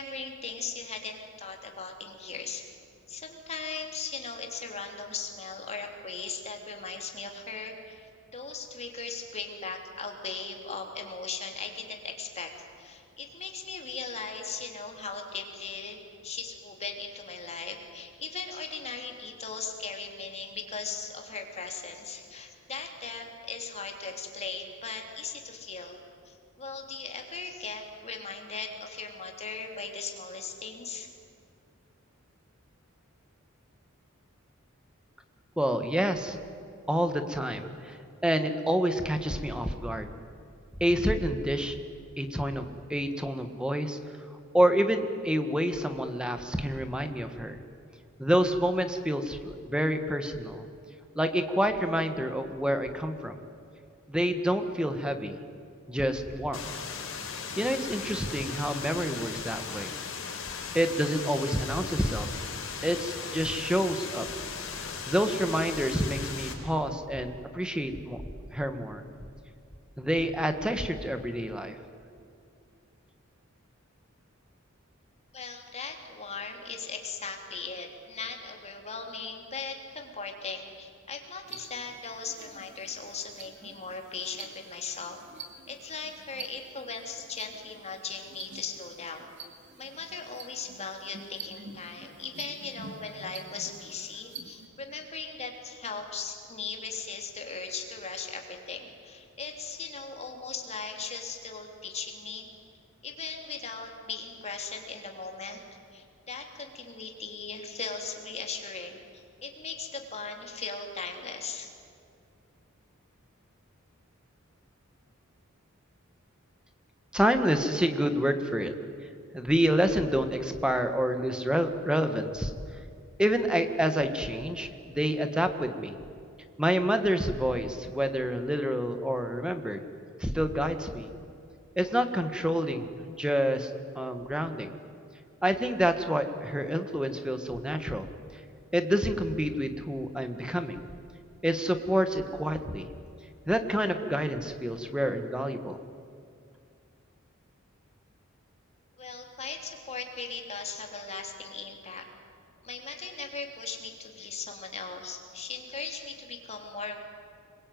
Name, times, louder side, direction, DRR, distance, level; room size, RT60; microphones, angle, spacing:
voice 1, 0.0-2.6 3.1-26.0 26.2-31.1 75.3-85.2 85.7-89.3 89.8-102.5 103.0-105.6 105.9-111.7 149.0-152.1 152.6-157.0, left 4 dB, 30° left, 3 dB, 3.3 m, -38 dB
voice 2, 35.6-36.4 36.9-40.2 40.8-41.8 42.2-44.0 44.5-47.6 48.2-50.6 51.1-53.4 54.1-55.3 55.9-56.7 57.6-59.9 60.7-62.3 62.8-64.2 65.1-68.2 68.5-69.0 70.0-71.8 117.1-118.7 119.3-122.5 123.2-126.0 126.6-129.8 130.2-131.1 131.8-133.7 133.9-134.8 135.4-138.1 138.7-140.8 141.4-142.9 143.5-145.8, equal, 5° right, 8 dB, 1.5 m, -28 dB
sound 1, 56.5-66.5, left 5 dB, 70° left, 4.5 m, -38 dB
sound 2, 81.5-94.7, right 4 dB, 55° right, 2.4 m, -47 dB
26.0 x 22.0 x 9.4 m, 2.4 s
head